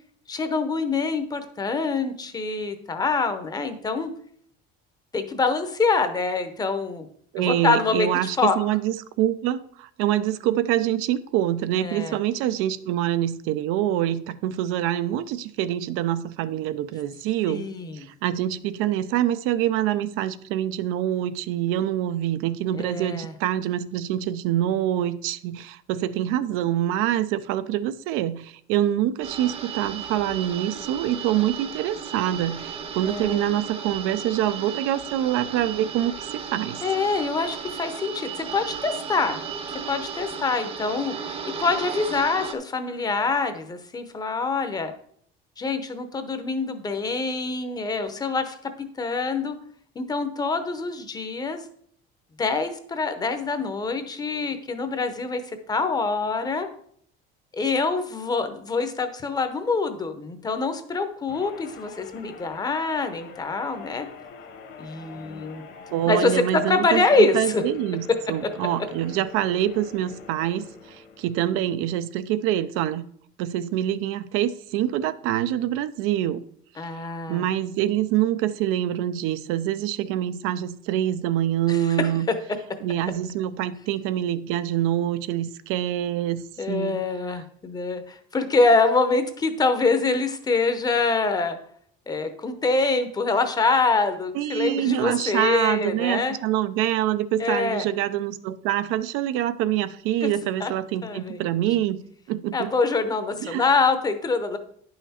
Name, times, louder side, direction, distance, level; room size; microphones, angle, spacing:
voice 1, 0.3-4.1 5.1-7.1 7.4-8.6 11.8-12.2 17.5-18.1 22.7-23.3 33.0-33.5 36.8-39.4 39.9-44.9 45.6-48.6 49.0-49.6 50.0-51.6 52.4-55.4 55.7-56.7 57.5-64.1 64.8-65.6 66.1-67.6 76.8-77.4 81.7-82.1 86.6-91.6 92.1-96.4 97.4-97.9 100.2-100.3 100.6-100.7 101.0-101.5 102.5-104.6, left 4 dB, 20° left, 0.7 m, -25 dB
voice 2, 7.3-17.7 17.9-36.8 65.9-73.0 73.4-76.4 77.3-82.3 82.8-87.0 94.3-102.0 102.3-102.7 103.4-103.6, right 12 dB, 80° right, 0.5 m, -25 dB
sound 1, 29.2-42.5, right 6 dB, 25° right, 0.7 m, -35 dB
sound 2, 61.3-71.6, left 4 dB, 55° left, 1.3 m, -44 dB
9.8 x 5.8 x 4.2 m
cardioid pair, 160°, 21 cm